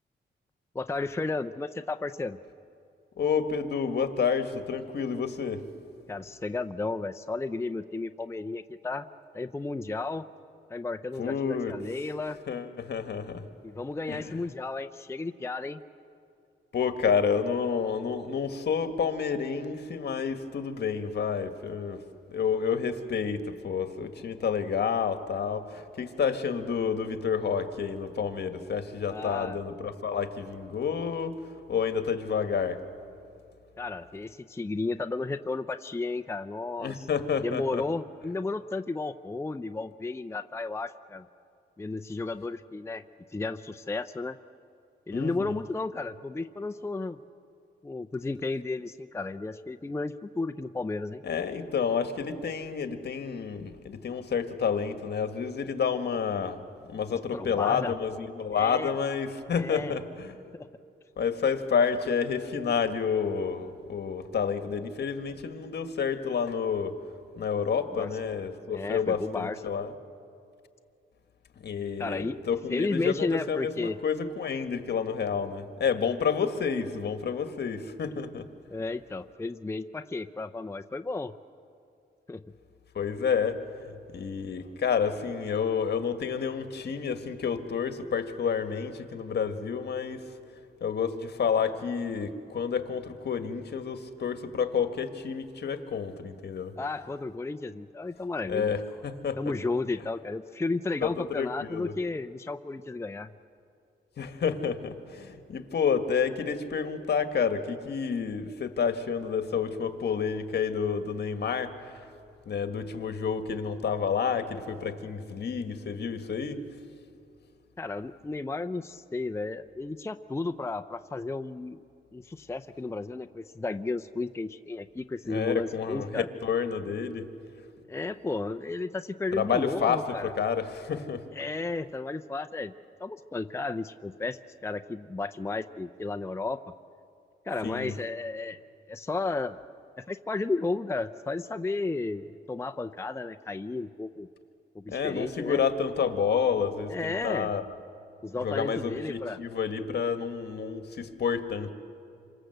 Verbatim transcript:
Boa tarde, Fernando. Como é que você tá, parceiro? Ô Pedro, boa tarde, tô tranquilo, e você? Cara, sossegadão, velho. Só alegria. Meu time Palmeirinha aqui tá, tá indo pro Mundial, tá embarcando no Jardim da Tia Putz. Leila. E vamos ganhar esse Mundial, hein? Chega de piada, hein? Pô, cara, eu não, não, não sou palmeirense, mas tudo bem, vai. Eu, eu respeito, pô. O time tá legal, tal. O que que você tá achando do, do Vitor Roque aí no Palmeiras? Você acha que já tá dando Ah, pra falar que vingou ou ainda tá devagar? cara, esse Tigrinho tá dando retorno pra tia, hein, cara? Nossa, demorou. Não demorou tanto igual o Rony, igual o Veiga engatar, eu acho, cara. Vendo esses jogadores que, né, que fizeram sucesso, né? Ele não demorou muito, não, cara. Tô bem esperançoso, né, com, com o desempenho dele, sim, cara. Ele acho que ele tem um grande futuro aqui no Palmeiras, hein? É, então, acho que ele tem, ele tem, ele tem um certo talento, né? Às vezes ele dá uma, umas atropeladas, Trombada. umas enroladas, É, mas, é. mas faz parte, é refinar ali o, o talento dele. Infelizmente ele não deu certo lá no, na Europa, Barça. né? É, Sofreu foi pro bastante Barça. lá. Cara, E tô com medo de infelizmente, né? acontecer a mesma Porque. coisa com o Endrick lá no Real, né? É bom pra vocês, bom pra vocês. É, então, felizmente, pra quê? Pra, pra nós foi bom. Pois é. E, cara, assim, eu, eu não tenho nenhum time assim que eu torço particularmente aqui no Brasil, mas eu gosto de falar que quando é contra o Corinthians eu torço pra qualquer time que tiver contra, entendeu? Ah, contra o Corinthians? Então, então maravilha. Tamo junto e tal, cara. Eu prefiro entregar Então um tá campeonato do tranquilo. que deixar o Corinthians ganhar. E pô, até queria te perguntar, cara, o que que você tá achando dessa última polêmica aí do, do Neymar, né, do último jogo que ele não tava lá, que ele foi pra Kings League, você viu isso aí? Cara, o Neymar, eu não sei, velho. Ele tinha tudo pra, pra fazer um, um sucesso aqui no Brasil, né? Com esses zagueiros ruins que a gente tem aqui, com esses É, volantes com ruins, o cara. retorno dele. É, pô, ele tá se perdendo de Trabalho novo, fácil pro cara. cara. É, trabalho fácil, é. Dá umas pancadas, tipo, confesso que os caras aqui batem mais que, que lá na Europa. Cara, mas é, Sim. é é só. É, faz parte do jogo, cara. Só de saber tomar a pancada, né? Cair um pouco, um pouco de É, não experiência, né? segurar tanta bola, às vezes É, tentar usar o jogar talento mais dele pra. objetivo ali pra não, não se expor tanto.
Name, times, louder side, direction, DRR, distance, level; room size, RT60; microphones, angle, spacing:
voice 1, 0.7-2.4 6.1-9.1 9.3-10.2 10.7-12.4 13.6-15.8 29.1-29.6 33.8-37.1 37.4-41.3 41.8-43.0 43.3-44.4 45.1-47.2 47.8-51.2 57.3-57.9 58.6-58.9 59.5-59.9 60.5-60.7 68.0-68.1 68.7-69.6 72.0-72.4 72.7-74.0 78.7-81.3 82.3-82.4 96.8-98.7 99.4-103.3 117.8-121.8 122.1-126.3 127.9-130.3 131.3-132.7 133.0-136.6 137.5-138.6 138.9-139.6 140.1-144.3 144.7-145.6 146.9-147.5 148.2-149.4, left 3 dB, 15° left, 10 dB, 0.6 m, -33 dB
voice 2, 3.2-5.6 11.2-11.7 12.5-13.5 14.1-14.4 16.7-22.0 22.3-31.4 31.7-32.8 36.8-37.8 45.1-45.6 51.2-56.6 56.9-60.5 61.2-67.0 67.4-69.9 71.6-78.5 83.0-90.3 90.8-96.8 98.5-99.4 101.0-101.9 104.2-112.0 112.5-116.6 125.3-127.3 129.3-131.2 137.6-137.9 144.9-147.7 148.4-151.7, left 6 dB, 60° left, 8 dB, 1.7 m, -29 dB
27.5 x 25.5 x 8.0 m, 2.5 s
wide cardioid pair, 125°, 19 cm